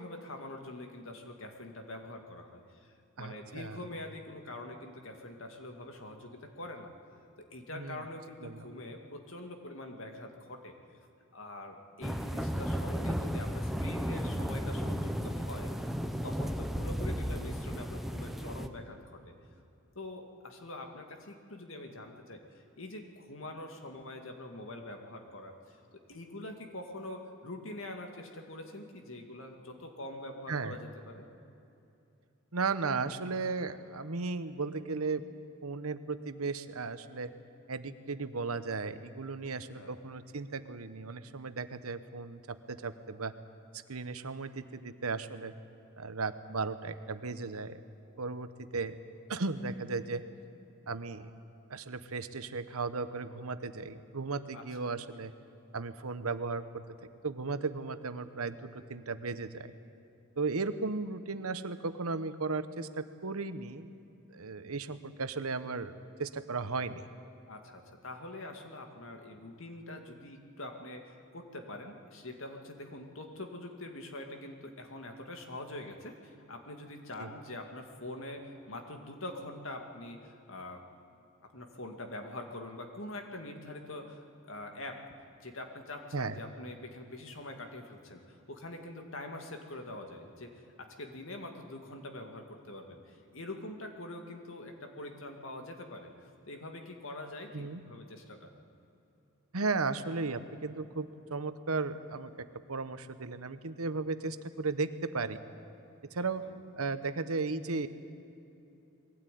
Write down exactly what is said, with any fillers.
ভাবে থামানোর জন্যই কিন্তু আসলে ক্যাফেইনটা ব্যবহার করা হয়। মানে আচ্ছা। দীর্ঘমেয়াদী কোনো কারণে কিন্তু ক্যাফেইনটা আসলে ওভাবে সহযোগিতা করে না। তো এইটার হুম, কারণেও বুঝতে কিন্তু পারলাম। ঘুমে প্রচন্ড পরিমাণ ব্যাঘাত ঘটে। আর এই জিনিসটা আসলে যখনই আমরা স্ক্রিনের সময়টা সংযুক্ত হয়, তখন তো পুরোপুরি দুই টা মিশ্রণে আপনার ঘুমের চরম ব্যাঘাত ঘটে। তো আসলে আপনার কাছে একটু যদি আমি জানতে চাই, এই যে ঘুমানোর সময় যে আপনার মোবাইল ব্যবহার করা, তো এইগুলা কি কখনো রুটিনে আনার চেষ্টা করেছেন কি? যে এগুলা যত কম ব্যবহার হ্যাঁ। করা যেতে পারে? না, না আসলে আমি বলতে গেলে ফোনের প্রতি বেশ আ আসলে অ্যাডিক্টেডই বলা যায়। এগুলো নিয়ে আসলে হ্যাঁ, কখনো চিন্তা করিনি। অনেক সময় দেখা যায় ফোন চাপতে, চাপতে বা স্ক্রিনে সময় দিতে, দিতে আসলে আ রাত বারোটা একটা বেজে যায়। পরবর্তীতে দেখা যায় যে আমি আসলে ফ্রেশ-ট্রেশ হয়ে খাওয়া-দাওয়া করে ঘুমাতে যাই। ঘুমাতে আচ্ছা, গিয়েও আসলে আমি ফোন ব্যবহার করতে থাকি। তো ঘুমাতে, ঘুমাতে আমার প্রায় দুটো তিনটা বেজে যায়। তো এরকম রুটিন আসলে কখনো আমি করার চেষ্টা করিনি। এ এই সম্পর্কে আসলে আমার চেষ্টা করা হয়নি। আচ্ছা, আচ্ছা। তাহলে আসলে আপনার এই রুটিনটা যদি একটু আপনি করতে পারেন, সেটা হচ্ছে দেখুন তথ্য প্রযুক্তির বিষয়টা কিন্তু এখন এতটা সহজ হয়ে গেছে। আপনি যদি জি। চান যে আপনার ফোনে মাত্র দুই টা ঘন্টা আপনি আ আপনার ফোনটা ব্যবহার করুন বা কোনো একটা নির্ধারিত আ অ্যাপ যেটা আপনি চাচ্ছেন হ্যাঁ, যে আপনি এখানে বেশি সময় কাটিয়ে ফেলছেন, ওখানে কিন্তু টাইমার সেট করে দেওয়া যায় যে আজকের দিনে মাত্র দুই ঘন্টা ব্যবহার করতে পারবেন। এরকমটা করেও কিন্তু একটা পরিত্রাণ পাওয়া যেতে পারে। তো এভাবে কি করা যায় কি? হুম। এভাবে চেষ্টাটা? হ্যাঁ, আসলেই আপনি কিন্তু খুব চমৎকার আমাকে একটা পরামর্শ দিলেন। আমি কিন্তু এভাবে চেষ্টা করে দেখতে পারি। এছাড়াও আ দেখা যায় এই যে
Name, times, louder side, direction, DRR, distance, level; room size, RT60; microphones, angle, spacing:
voice 1, 0.0-6.9 7.4-10.7 11.3-15.9 16.2-19.3 20.0-31.2 39.4-40.0 54.5-54.6 67.5-80.8 81.5-85.0 85.4-98.5 106.4-106.5, left 1 dB, 65° left, 4 dB, 2.3 m, -44 dB
voice 2, 3.2-3.8 7.7-8.0 8.4-8.6 30.5-30.8 32.5-35.3 35.6-37.3 37.7-43.3 43.7-45.5 46.0-47.8 48.2-49.0 49.3-50.2 50.9-51.3 51.7-55.3 55.7-56.8 57.2-59.7 60.4-63.9 64.3-65.9 66.2-67.1 77.2-77.3 86.1-86.4 97.5-97.8 99.5-105.4 106.1-106.4 106.8-107.9, right 4 dB, 90° right, 11 dB, 1.0 m, -35 dB
sound 1, 12.0-18.7, equal, ahead, 0.8 m, -34 dB
21.5 x 16.5 x 9.3 m, 2.8 s
head